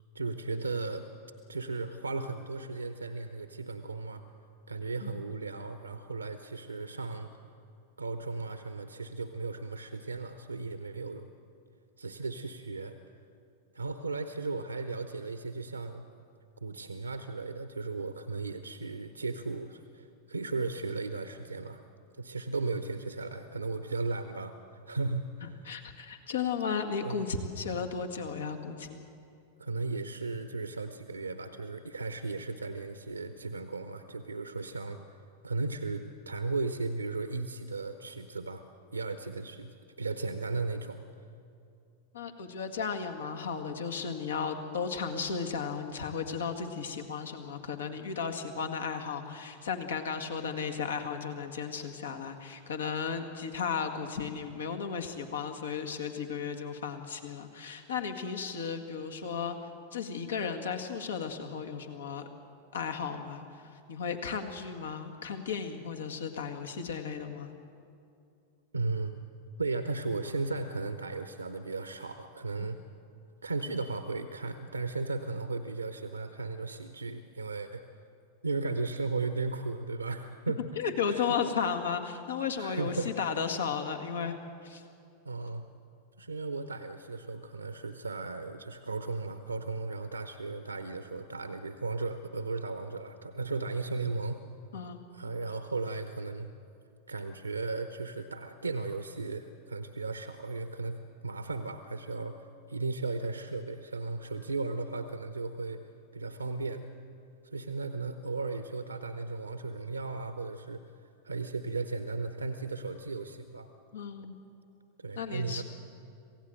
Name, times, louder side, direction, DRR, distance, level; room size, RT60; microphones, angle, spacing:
voice 1, 0.1-1.0 1.5-4.2 4.7-7.3 8.0-11.3 12.0-13.0 13.7-16.0 16.6-21.8 22.2-25.7 27.0-27.2 29.6-35.2 35.4-38.6 38.9-41.0 68.7-69.1 69.6-72.8 73.4-77.8 78.4-80.8 81.1-81.3 81.6-81.8 82.6-83.4 85.2-85.6 86.2-94.4 95.1-96.5 97.1-106.8 107.4-110.8 111.2-113.7 115.0-115.6, right 3 dB, 80° right, 10 dB, 0.9 m, -36 dB
voice 2, 25.7-29.1 42.1-59.6 59.9-62.3 62.7-63.4 63.9-67.5 80.8-84.8 94.7-95.0 113.9-114.4 115.2-115.6, left 6 dB, 65° left, 5 dB, 1.8 m, -34 dB
27.0 x 16.5 x 7.8 m, 2.5 s
figure-of-eight pair, 90°, 0 cm